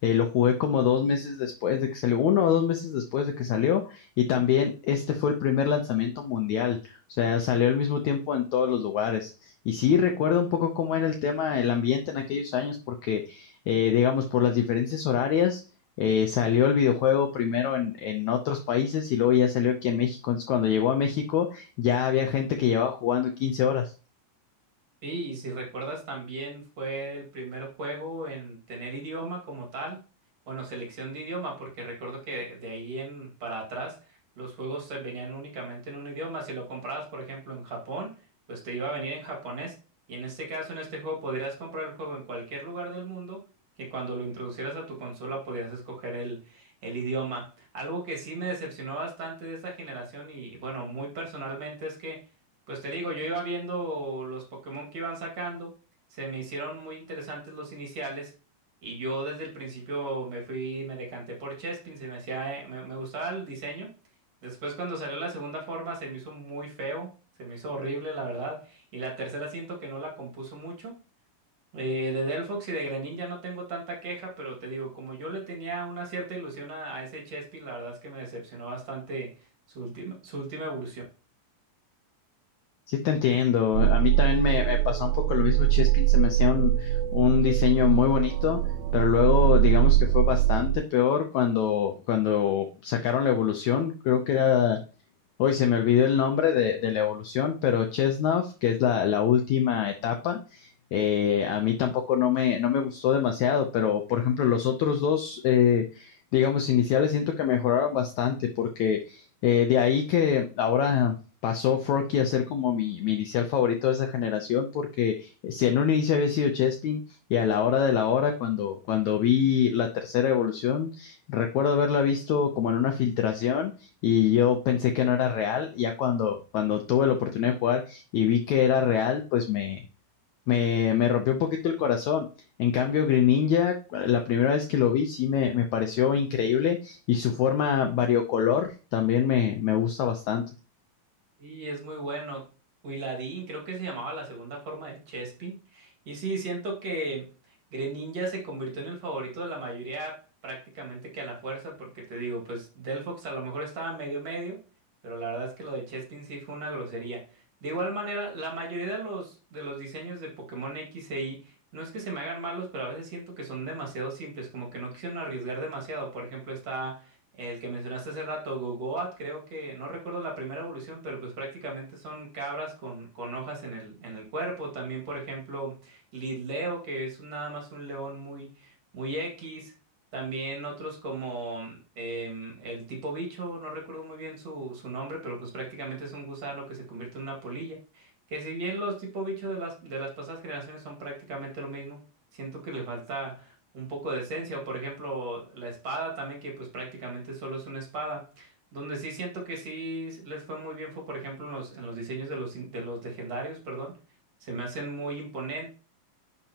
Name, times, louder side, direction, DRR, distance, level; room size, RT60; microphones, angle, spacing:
voice 1, 0.0-15.6 16.0-23.9 82.9-88.6 88.9-94.8 95.4-111.2 111.4-117.0 117.3-129.8 130.5-132.3 132.6-140.4, left 8 dB, 75° left, 5 dB, 1.7 m, -25 dB
voice 2, 25.0-30.0 30.5-34.0 34.4-38.2 38.5-39.8 40.1-43.4 43.8-52.2 52.7-55.7 56.1-58.3 58.8-63.9 64.4-67.1 67.4-71.0 71.7-79.5 79.7-81.0 141.4-142.5 142.8-147.3 147.7-154.6 155.0-179.7 180.1-192.0 192.3-204.0 204.4-205.7, right 2 dB, 50° right, 0 dB, 3.0 m, -35 dB
sound 1, 83.7-90.8, right 15 dB, 85° right, 2.4 m, -22 dB
10.5 x 5.4 x 2.9 m, 0.33 s
omnidirectional pair, 4.1 m